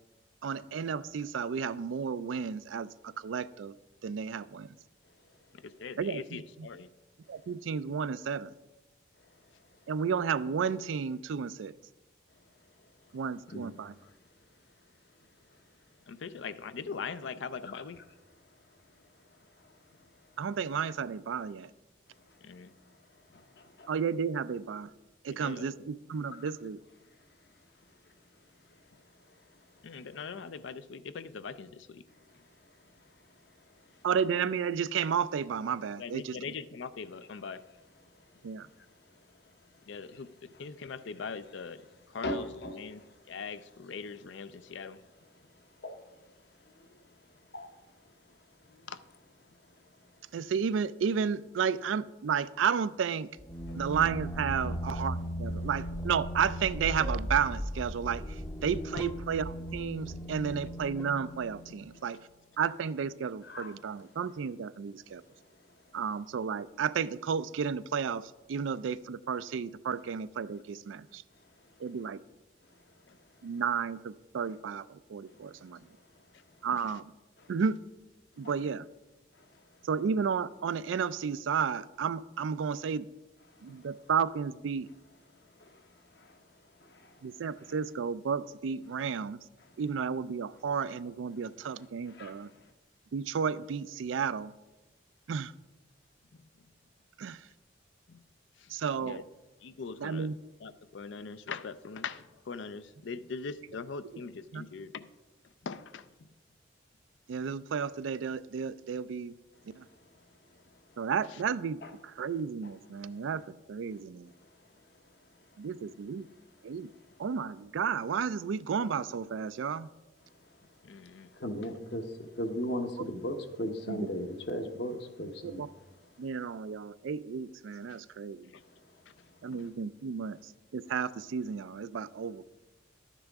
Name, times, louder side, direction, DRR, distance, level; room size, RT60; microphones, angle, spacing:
voice 1, 0.4-2.9 3.2-3.7 4.0-4.7 6.0-6.7 7.3-8.5 9.9-11.7 13.1-13.9 20.4-21.7 23.9-24.9 25.2-26.8 34.0-36.5 38.4-38.7 50.3-53.3 53.8-58.2 58.6-62.2 62.6-65.2 65.9-71.2 71.8-72.2 73.4-75.8 76.6-77.0 77.5-77.7 78.4-78.8 79.8-83.1 83.6-84.9 87.2-89.4 89.8-92.5 93.1-94.5 95.3-95.5 97.2-97.4 98.7-99.2 100.0-100.4 104.5-104.6 107.3-109.3 109.8-109.9 111.0-113.4 113.7-114.3 115.6-116.3 116.6-116.9 117.2-119.9 123.9-124.1 125.2-125.7 126.2-128.5 129.4-130.4 130.7-132.4, right 6 dB, 85° right, 17 dB, 0.4 m, -32 dB
voice 2, 5.8-6.9 16.1-18.0 22.4-22.7 25.3-25.8 29.8-32.0 36.0-37.6 39.9-41.8 42.1-42.5 42.8-43.0 43.3-45.0 48.9-49.0 54.6-54.8 76.7-77.0 83.7-83.8 98.1-98.2 99.0-99.2 99.6-100.3 100.6-105.1 105.6-106.0 120.8-121.3 128.5-128.6 129.5-129.7, left 5 dB, 75° left, 14 dB, 0.5 m, -41 dB
voice 3, 42.2-42.8 45.8-46.0 47.5-47.7 53.7-53.8 63.4-63.7 85.6-85.7 86.2-86.3 86.8-87.1 87.6-87.7 92.1-92.3 111.8-111.9 121.4-122.1 122.4-125.6, equal, 60° left, 7 dB, 0.9 m, -36 dB
sound 1, 53.4-62.0, equal, 15° left, 0.6 m, -37 dB
11.5 x 10.0 x 3.5 m, 1.1 s
head